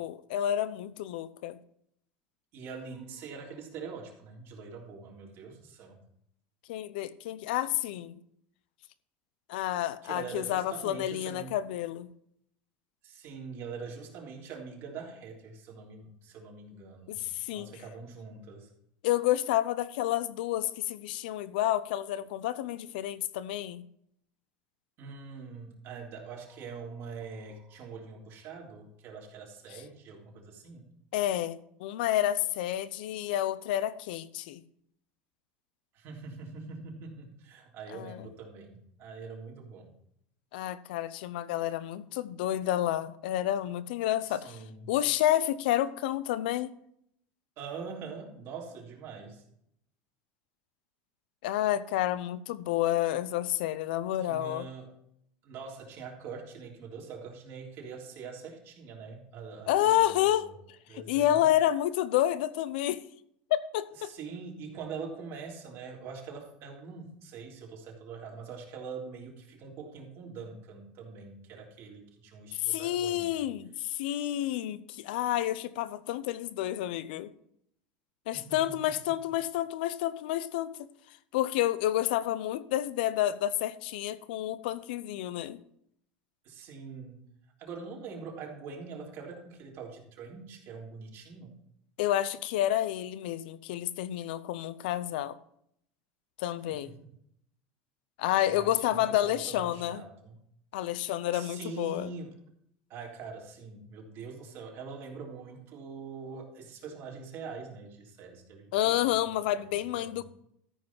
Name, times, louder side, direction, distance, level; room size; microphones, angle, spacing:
voice 1, 0.0-1.6 6.7-8.2 9.5-12.1 17.1-17.7 19.0-23.9 31.1-34.6 37.9-38.2 40.5-44.6 44.9-46.7 51.4-54.7 59.7-60.5 60.9-63.0 63.5-64.1 72.6-77.3 78.3-80.8 81.3-85.6 92.0-95.4 96.4-96.9 98.2-100.0 100.7-102.1 108.7-110.2, left 13 dB, 80° left, 0.7 m, -29 dB
voice 2, 2.5-6.0 10.0-11.6 13.0-17.2 17.5-18.7 25.0-30.9 35.9-39.9 44.2-44.9 47.6-49.4 54.2-54.9 55.4-60.5 60.9-61.5 64.0-73.4 78.3-78.9 86.4-87.2 87.6-91.5 96.7-97.1 98.4-100.3 101.3-102.4 102.9-109.1 109.5-110.2, right 5 dB, 55° right, 3.3 m, -44 dB
13.5 x 5.3 x 5.7 m
supercardioid pair, 105°, 5 cm